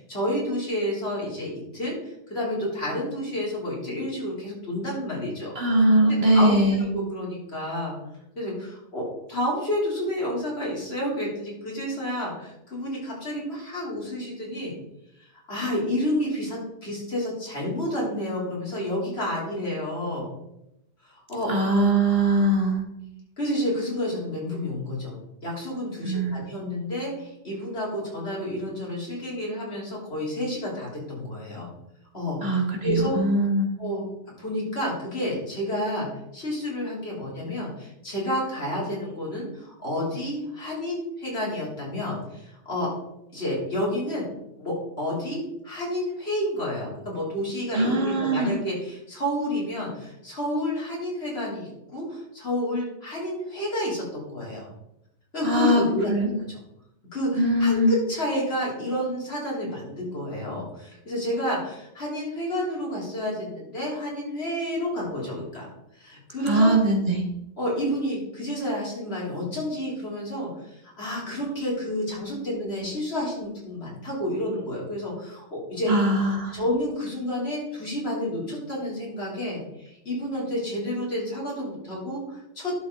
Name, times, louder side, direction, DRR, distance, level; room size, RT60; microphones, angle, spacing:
voice 1, 0.0-5.5 6.0-8.0 8.4-14.7 15.2-20.3 21.0-21.5 23.4-25.1 25.4-31.7 32.1-32.4 32.8-33.2 33.8-36.1 36.3-42.9 43.3-44.3 44.6-54.7 55.3-56.1 56.4-56.6 57.1-65.7 65.9-66.7 67.6-75.9 76.5-82.7, left 1 dB, 60° left, -5 dB, 3.7 m, -30 dB
voice 2, 5.6-6.8 21.5-22.8 26.0-26.4 32.4-33.7 47.7-48.5 55.4-56.4 57.4-57.9 66.5-67.2 75.9-76.6, right 1 dB, 60° right, 2 dB, 2.0 m, -21 dB
11.0 x 6.4 x 4.0 m, 0.84 s
omnidirectional pair, 1.2 m